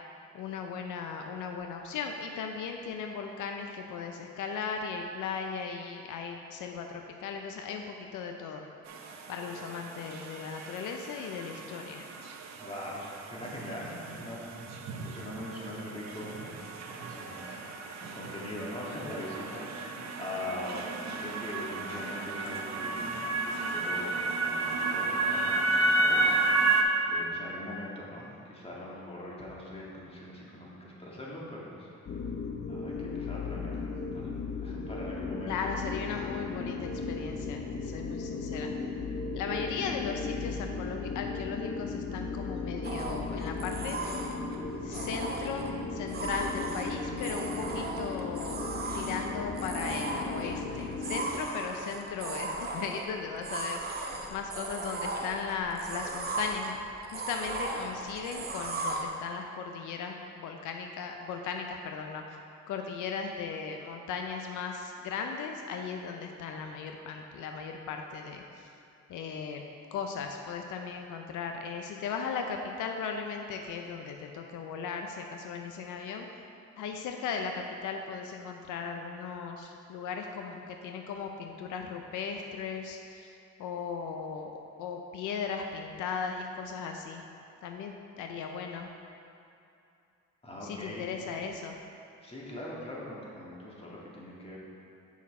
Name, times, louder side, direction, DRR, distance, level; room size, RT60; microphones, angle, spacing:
voice 1, 0.3-8.6 9.3-12.1 35.5-38.7 39.3-44.2 44.8-48.6 48.9-56.8 57.1-62.2 62.7-68.7 69.1-69.6 69.9-76.3 76.8-87.2 87.6-88.9 90.6-91.8, left 5 dB, 80° left, 4 dB, 0.6 m, -37 dB
sound 1, 8.9-26.8, right 2 dB, 60° right, 0.8 m, -32 dB
voice 2, 12.6-14.6 15.0-16.7 17.0-17.4 18.0-20.9 21.2-23.1 23.4-25.7 26.0-31.9 32.7-34.4 34.6-35.5 90.4-91.1 92.2-94.6, left 1 dB, 20° left, -5 dB, 1.8 m, -42 dB
sound 2, 32.1-51.3, left 4 dB, 35° left, 0.6 m, -36 dB
sound 3, 42.8-59.0, right 2 dB, 30° right, 0.8 m, -37 dB
7.3 x 5.7 x 4.2 m, 2.6 s
cardioid pair, 90°, 30 cm